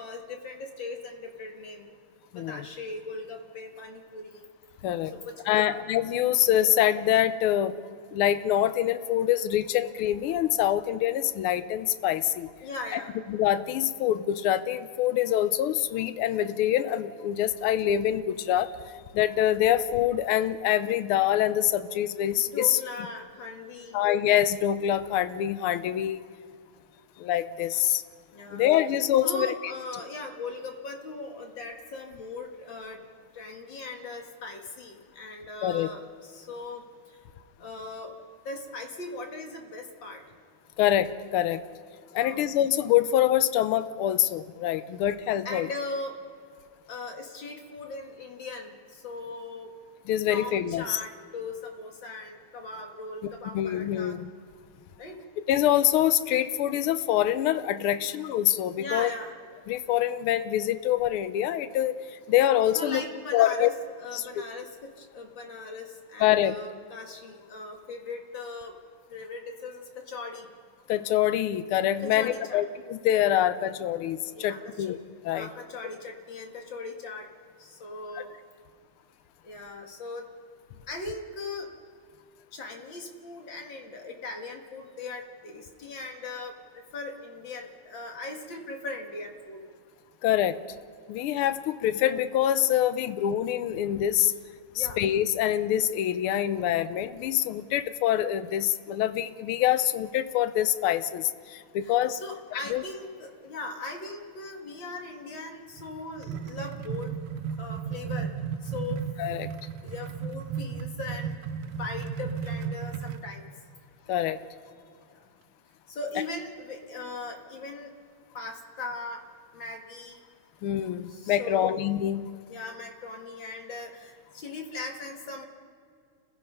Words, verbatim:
different states and different name. Batashe, Golgappe, Pani Puri. So Correct. kuch kuch. Uh, as you s- said that uh, like North Indian food is rich and creamy and South Indian is light and spicy. Yeah, yeah. And Gujarati's food, Gujarati food is also sweet and vegetarian. Um, just I live in Gujarat. That uh, their food and every dal and the sabji is very s- is Dokla, sweet. Khandvi. Ah yes, dokla, khandvi, handvi, like this. Yeah. They are just also very So, uh, tasty. yeah, Golgappa, though, uh, that's a more uh, tangy and uh, spicy. And Correct. uh, so, uh, the spicy water is the best part. Correct, correct. And it Uh, is also good for our stomach also, right? Gut health and also. uh, uh, street food in Indian. So, It is very chop, famous. chaat, to samosa, and kebab roll, kebab paratha. Mm-hmm. Right? It is also street food is a foreigner attraction also Yeah, because yeah. every foreign when visit to our India, it uh, they are So also like looking forward Banaras, to uh, street. Banaras, kach- uh, Banaras and Correct. uh, Kashi. Uh, favorite, uh, favorite dishes is kachori, Kachori, correct. Many kachori chaat. varieties there are kachoris, Yeah, chutney, kachori, uh, right? kachori chutney and kachori chaat. So yeah, so I think uh, Chinese food and Ind- Italian food they are tasty and uh, prefer Indian. Uh, I still prefer Indian food. Correct. We have to prefer because uh, we grown in in this Yeah, space and in this area environment. We suited for uh, this. matlab We we are suited for this spices because so I this think, yeah, I think uh, we are Indian, so love bold uh, flavor. So correct, yeah, food feels and bite the blender sometimes. correct. Yeah. So even wi- uh, even pasta, Maggie, Hmm. so Macaroni. yeah, macaroni and uh, chili flakes and some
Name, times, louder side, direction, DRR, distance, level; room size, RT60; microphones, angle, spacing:
voice 1, 0.0-1.9 2.3-4.5 5.1-5.8 12.6-13.1 22.5-24.0 28.3-28.7 29.2-33.0 33.3-37.2 37.6-38.1 38.4-40.2 42.1-42.4 45.4-46.2 46.9-49.7 50.3-54.2 55.0-55.2 58.8-59.3 62.8-63.7 64.0-68.8 69.1-70.5 72.0-72.6 74.3-74.9 75.3-77.3 77.6-78.3 79.4-80.2 80.9-81.7 82.5-89.6 94.7-95.0 101.8-107.2 107.6-108.3 108.6-109.0 109.8-111.4 111.6-113.5 115.1-115.2 115.9-117.9 118.3-119.2 119.5-120.2 121.1-121.7 122.5-125.5, left 3 dB, 60° left, 3 dB, 2.7 m, -39 dB
voice 2, 2.3-2.7 4.8-5.1 5.5-7.7 8.1-12.5 12.9-13.0 13.3-22.8 23.9-26.2 27.2-28.0 28.5-29.5 35.6-35.9 40.8-41.6 42.1-45.7 50.1-51.0 53.5-54.3 55.5-59.1 59.7-63.0 63.3-63.7 64.1-64.4 66.2-66.5 70.9-75.0 75.2-75.5 78.1-78.2 90.2-90.6 91.1-94.3 94.7-102.2 102.7-102.8 109.2-109.5 114.1-114.4 120.6-122.3, left 11 dB, 80° left, 12 dB, 1.6 m, -25 dB
sound 1, 105.8-113.3, right 7 dB, 85° right, 1.6 m, -34 dB
30.0 x 16.0 x 5.6 m, 2.3 s
omnidirectional pair, 2.4 m